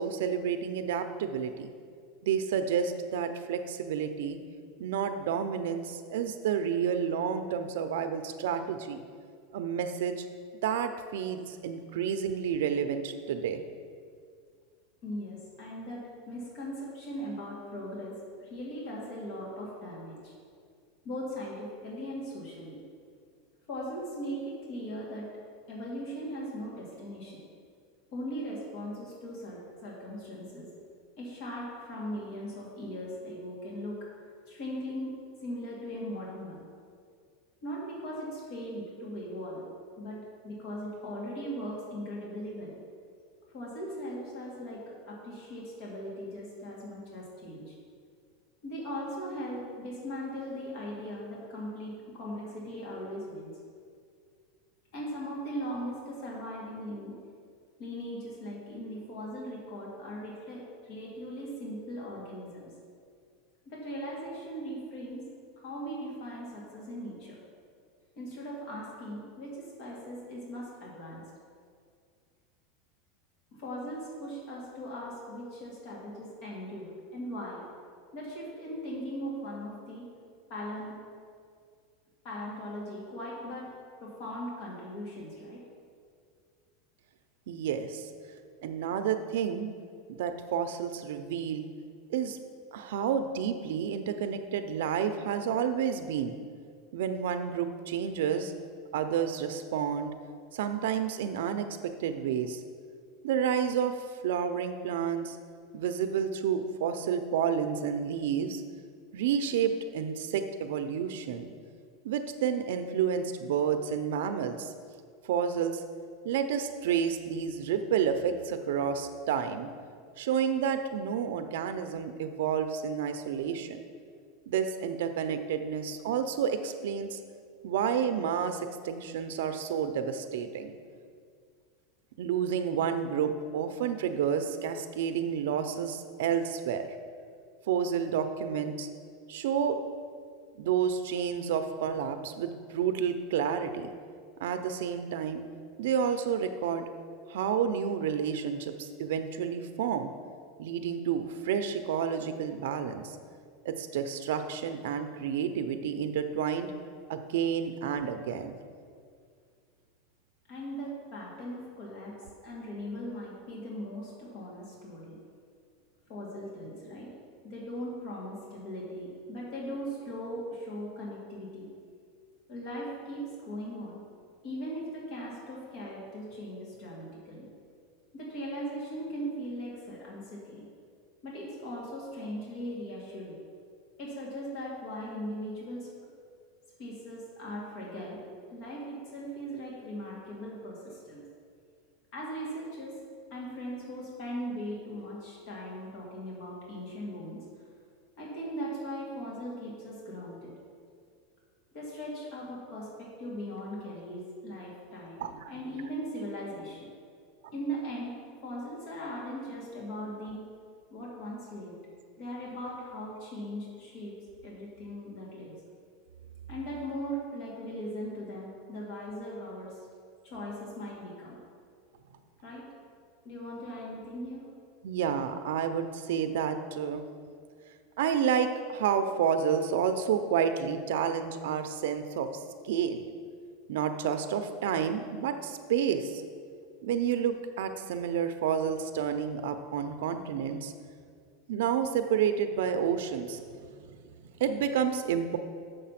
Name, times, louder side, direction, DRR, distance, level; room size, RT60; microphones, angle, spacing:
voice 1, 0.0-1.7 2.2-4.4 4.8-9.0 9.5-10.2 10.6-13.7 87.5-88.1 88.6-89.7 90.1-91.6 92.1-92.4 92.7-96.4 96.9-98.5 98.9-100.1 100.5-102.6 103.2-104.0 104.2-105.4 105.7-108.6 109.1-111.5 112.0-114.7 115.2-115.8 116.2-119.7 120.2-123.8 124.5-127.2 127.6-130.7 132.2-136.9 137.7-138.9 139.3-139.8 140.6-143.9 144.4-145.4 145.8-146.9 147.3-150.1 150.6-153.2 153.6-156.7 157.1-158.6 205.2-205.5 224.8-227.0 228.0-233.0 233.7-236.2 236.8-240.7 241.5-244.0 244.4-245.4, right 8 dB, 80° right, 8 dB, 0.5 m, -30 dB
voice 2, 15.0-20.3 21.0-22.8 23.7-25.3 25.7-27.4 28.1-30.7 31.2-34.0 34.5-35.1 35.4-36.6 37.6-39.7 40.0-40.2 40.4-42.7 43.5-47.7 48.6-53.5 54.9-57.2 57.8-62.7 63.7-65.2 65.6-67.4 68.2-71.2 73.5-77.6 78.1-80.1 80.5-81.0 82.2-83.7 84.0-85.6 160.5-162.1 162.4-165.2 166.1-167.1 167.4-171.7 172.5-174.0 174.4-177.5 178.1-180.6 181.2-183.4 184.0-185.9 186.8-188.2 188.5-191.2 192.1-193.0 193.3-197.4 198.2-200.5 201.7-206.9 207.5-208.1 208.4-210.4 210.9-211.8 212.2-214.1 214.4-215.5 216.5-219.8 220.2-221.4 222.4-222.7 223.2-224.4, equal, 50° left, -4 dB, 2.3 m, -39 dB
7.5 x 6.6 x 5.8 m, 2.1 s
supercardioid pair, 155°, 0 cm